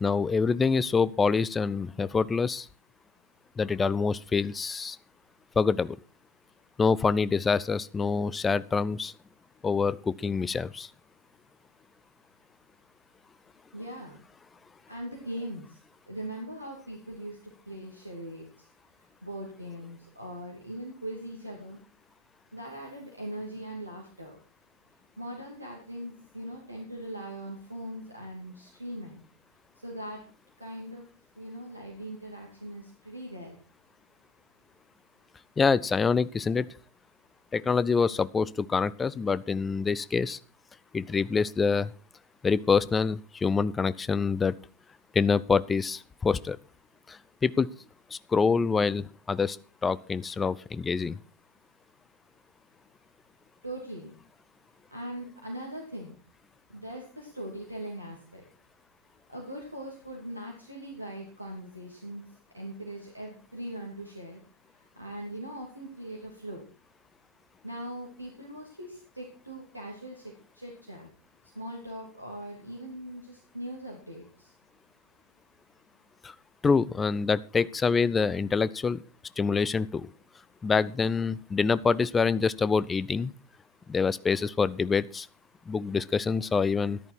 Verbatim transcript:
Now everything is so polished and effortless that it almost feels forgettable. No funny disasters, no sad drums over cooking mishaps. Yeah, and the games. Remember how people used to play charades, board games, or even quiz each other? That added energy and laughter. Modern gatherings, you know, tend to rely on phones and streaming. So that kind of, you know, lively interaction is pretty rare. Yeah, it's ionic, isn't it? Technology was supposed to connect us, but in this case, it replaced the very personal human connection that dinner parties fostered. People scroll while others talk instead of engaging. Totally. And another thing, there's the storytelling aspect. A good host would naturally guide conversations, encourage everyone to share, and, you know, often create a flow. Now, people mostly stick to casual chit chat, small talk, or even just news updates. True, and that takes away the intellectual stimulation too. Back then, dinner parties weren't just about eating, there were spaces for debates, book discussions, or even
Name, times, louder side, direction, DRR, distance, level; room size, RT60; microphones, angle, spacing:
voice 1, 0.0-2.7 3.6-5.0 5.6-6.0 6.8-9.1 9.6-10.9 35.6-36.7 37.5-40.4 40.9-41.9 42.4-44.5 45.1-46.6 47.1-47.7 48.1-49.6 49.8-51.2 76.2-76.3 76.6-79.0 79.4-80.1 80.6-83.3 83.9-85.3 85.7-87.0, left 5 dB, 15° left, 19 dB, 0.5 m, -26 dB
voice 2, 13.7-14.2 14.9-15.8 16.1-18.5 19.2-21.8 22.5-24.3 25.2-29.2 29.8-30.2 30.6-31.1 31.4-33.6 53.6-54.1 54.9-56.1 56.7-58.4 59.3-62.2 62.5-64.4 65.0-66.6 67.6-71.1 71.5-74.5, right 1 dB, 85° right, -1 dB, 2.8 m, -40 dB
13.5 x 11.0 x 4.6 m, 0.37 s
figure-of-eight pair, 90°, 0 cm